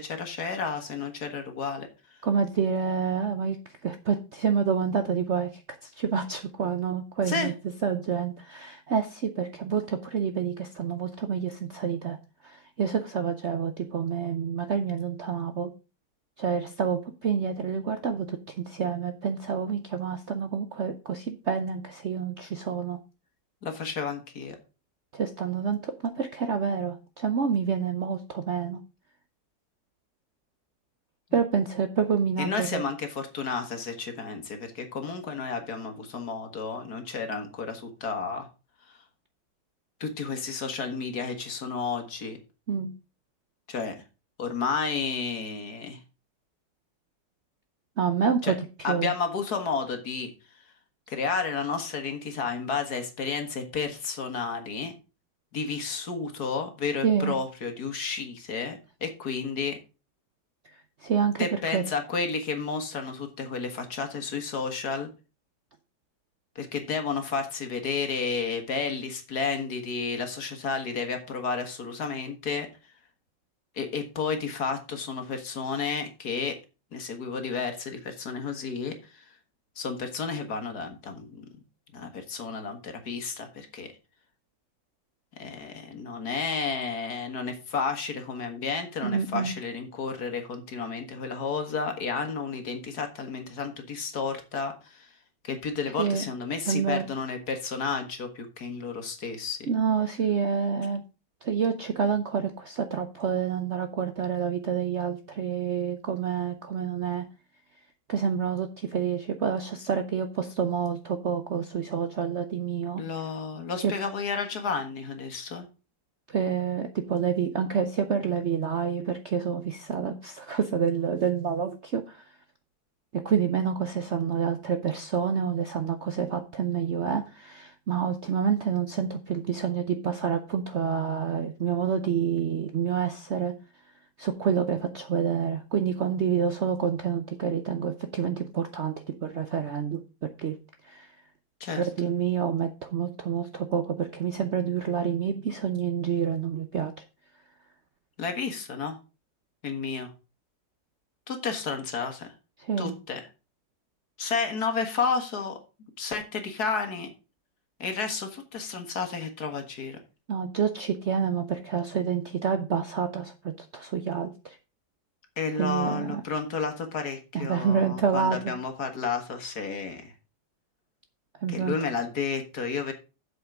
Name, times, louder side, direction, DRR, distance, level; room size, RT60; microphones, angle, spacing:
voice 1, 0.0-1.9 7.3-7.5 23.6-24.6 32.4-38.5 38.9-39.0 40.0-42.4 43.7-43.9 44.4-46.0 48.4-48.6 48.8-50.3 51.1-54.9 55.5-59.8 61.4-65.1 66.6-72.7 73.8-76.5 76.9-79.2 79.8-81.5 81.9-83.9 85.4-95.1 95.4-99.7 113.0-115.7 141.6-141.8 148.2-149.0 149.6-150.1 151.3-152.4 152.8-153.2 154.2-155.6 156.0-157.1 157.8-160.0 165.4-170.1 171.5-172.9, left 5 dB, 55° left, 6 dB, 2.0 m, -31 dB
voice 2, 2.2-3.6 3.8-7.5 7.8-12.2 12.4-15.7 16.4-23.0 25.1-28.8 31.3-32.8 42.7-42.9 48.0-48.6 48.9-49.1 57.0-57.3 61.0-61.8 89.0-89.5 96.0-96.2 96.7-97.1 99.7-101.0 101.4-107.3 108.1-113.0 113.8-113.9 116.3-122.2 123.1-133.5 134.2-140.6 140.8-141.1 141.8-147.0 152.6-152.9 160.3-164.6 165.6-166.2 167.3-168.5 171.4-171.8, right 7 dB, 55° right, 7 dB, 0.7 m, -28 dB
8.0 x 5.5 x 5.9 m, 0.31 s
omnidirectional pair, 2.0 m